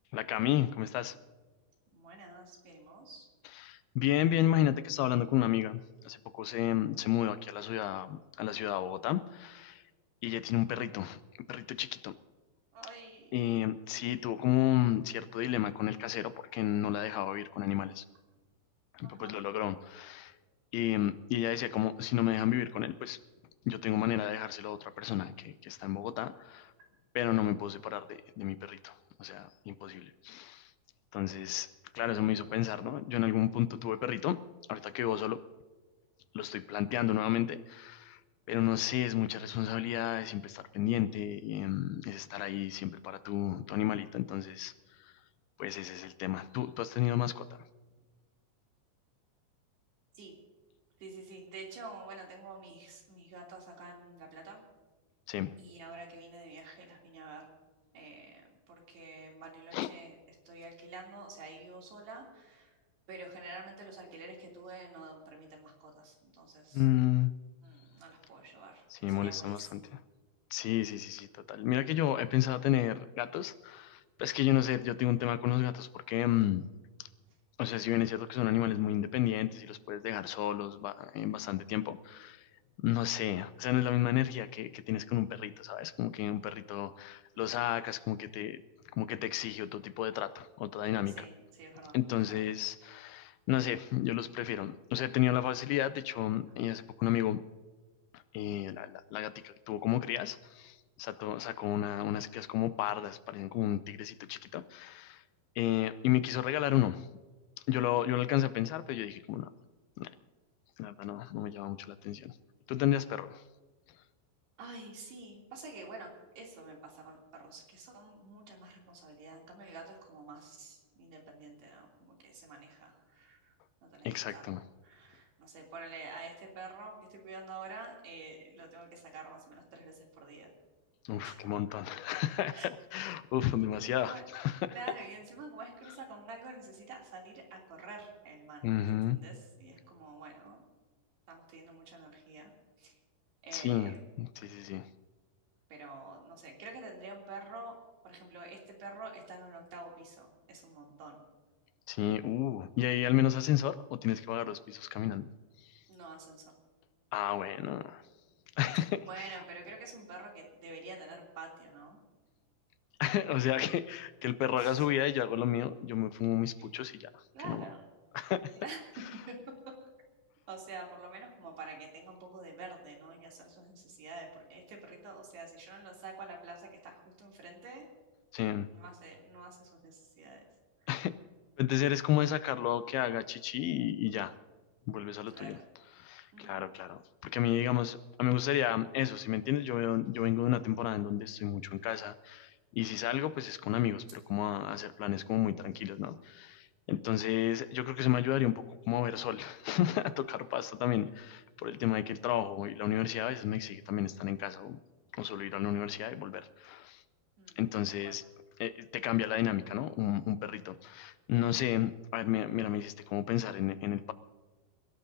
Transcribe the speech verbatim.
Hola Cami, ¿cómo estás? Buenas, bien, ¿y vos? Bien, bien, imagínate que estaba hablando con una amiga. Hace poco se, se mudó aquí a la ciudad, a la ciudad de Bogotá y ella tiene un perrito, un perrito chiquito. Ay, Eh, sí, tuvo como un cierto dilema con el casero porque no la dejaba vivir con animales. Pero pues ajá, lo logró. Eh, y ella decía como, si no me dejan vivir con él, pues yo tengo manera de dejárselo a otra persona que, que está en Bogotá, pero no me puedo separar de, de mi perrito. O sea, imposible. Entonces, claro, eso me hizo pensar, ¿no? Yo en algún punto tuve perrito, ahorita que vivo solo, lo estoy planteando nuevamente, pero no sé, es mucha responsabilidad, es siempre estar pendiente, y, em, es estar ahí siempre para tu, tu animalito, entonces, pues ese es el tema. ¿Tú, tú has tenido mascota? sí, sí, sí, sí. De hecho, bueno, tengo mis, mis gatas acá en La Plata Sí, y ahora que vine de viaje las vine a ver eh, porque en Bariloche estoy alquilando, o sea, ahí vivo sola, pero generalmente los alquileres que tuve no permiten mascotas, entonces mm, mm, no las puedo llevar. sí, me Sería molesta bastante. buenísimo. Sí, sí, sí, sí, total. Mira que yo he pensado tener gatos, pero es que yo no sé, yo tengo un tema con los gatos porque... em, O sea, si bien es cierto que son animales muy independientes y los puedes dejar solos ba- en bastante tiempo, no sé, o sea, no es la misma energía que, que tienes con un perrito, ¿sabes? Como que un perrito lo sacas, como que te, como que te exige otro tipo de trato, otra dinámica. Sí, sí, es verdad. Entonces, no sé, yo los prefiero. O sea, he tenido la facilidad, de hecho, eh, hace poco un amigo, eh, la, la, la gatica que tuvo como crías, sacó, sacó una, unas crías como pardas, parecen como un tigrecito chiquito, eh, y me quiso regalar uno. Yo lo, yo lo alcancé a pensar, pero yo dije como no, no, la verdad no, no me llama mucho la atención. ¿Tú tendrías perro? Ay, sí. Pasa que, bueno, eso me pasa con los perros, que son mucha más responsabilidad. En cambio, el gato es como más independiente, ¿no? Como que se maneja. No tenés que estar, Exacto. no sé, ponele a este perro que estoy cuidando ahora, eh, lo tengo que sacar más o menos tres veces por día. Uf, qué montón. Uf, Y demasiado. como, claro, y encima como es cruza con algo, necesita salir a correr el man, Ujú. ¿entendés? Y es como, bueno, estamos teniendo mucha energía. Sí, Eh, sí, sí, sí. Pero no sé, creo que tendría un perro, por ejemplo, este perro está en un octavo piso, es un montón. Sí, uh. ¿Y hay al menos ascensor o tienes que bajar los pisos caminando? No ascensor. Ah, bueno. Bueno, pero creo que es un perro que debería tener patio, ¿no? O sea que, que el perro haga su vida y yo hago lo mío, yo me fumo mis puchos y ya, que no. Claro, claro. O sea, por lo menos como para que tenga un poco de verde, ¿no? Y hacer sus necesidades, porque este perrito, o sea, si yo no lo saco a la plaza que está justo enfrente, Sí. no hace, no hace sus necesidades. Entonces eres como de sacarlo que haga chichi y, y ya, vuelves a lo tuyo. Claro. Ujú. Claro, claro. Porque a mí, digamos, a mí me gustaría eso, si me entiendes, yo, veo- yo vengo de una temporada en donde estoy mucho en casa y si salgo, pues es con amigos, pero como a, a hacer planes como muy tranquilos, ¿no? Entonces, yo creo que eso me ayudaría un poco como a ver sol, a tocar pasto también, por el tema de que el trabajo y la universidad a veces me exige también estar en casa o, o solo ir a la universidad y volver. Mm, tal cual. Entonces, eh, te cambia la dinámica, ¿no? Un, un perrito. No sé, a ver, mira, mira, me hiciste como pensar en, en el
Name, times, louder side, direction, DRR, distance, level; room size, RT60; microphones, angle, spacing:
voice 1, 0.1-1.1 3.5-5.8 6.1-9.8 10.2-11.2 11.5-12.1 13.3-18.0 18.9-20.3 20.7-23.2 23.7-26.7 27.2-30.6 31.1-31.7 31.9-34.4 34.7-35.4 36.3-38.2 38.5-44.7 45.6-47.5 55.3-55.5 59.7-59.9 66.7-67.3 68.9-69.8 70.5-76.6 77.6-82.4 82.8-88.6 89.0-91.3 91.9-97.4 98.3-105.2 105.6-107.0 107.7-109.5 110.0-110.1 110.8-112.3 112.7-113.4 124.0-124.6 131.1-134.7 138.6-139.2 143.5-144.9 151.9-155.3 157.1-158.0 158.6-159.3 163.0-167.6 168.1-168.5 178.3-178.7 180.9-181.1 181.6-184.3 184.9-185.6 186.0-204.8 205.1-207.0 207.6-208.2 208.6-214.1, left 13 dB, 80° left, 13 dB, 2.4 m, -32 dB
voice 2, 1.9-3.3 12.7-13.3 19.0-19.4 50.2-50.3 51.0-54.6 55.6-57.5 57.9-58.4 58.7-60.2 60.5-62.8 63.1-66.9 67.6-69.9 87.3-87.6 91.1-92.5 114.6-116.1 116.4-123.5 123.8-124.5 124.8-130.5 131.2-131.5 132.5-132.7 133.6-134.2 134.7-140.6 141.3-142.5 142.8-142.9 143.4-144.0 145.7-147.7 148.0-151.2 155.9-156.4 159.0-162.0 164.5-164.8 167.3-167.8 168.6-168.9 169.3-169.4 170.5-177.9 178.7-180.4 185.3-185.7 186.3-186.6 207.4-208.2, right 3 dB, 85° right, -1 dB, 5.1 m, -48 dB
28.5 x 16.5 x 2.7 m, 1.3 s
omnidirectional pair, 4.6 m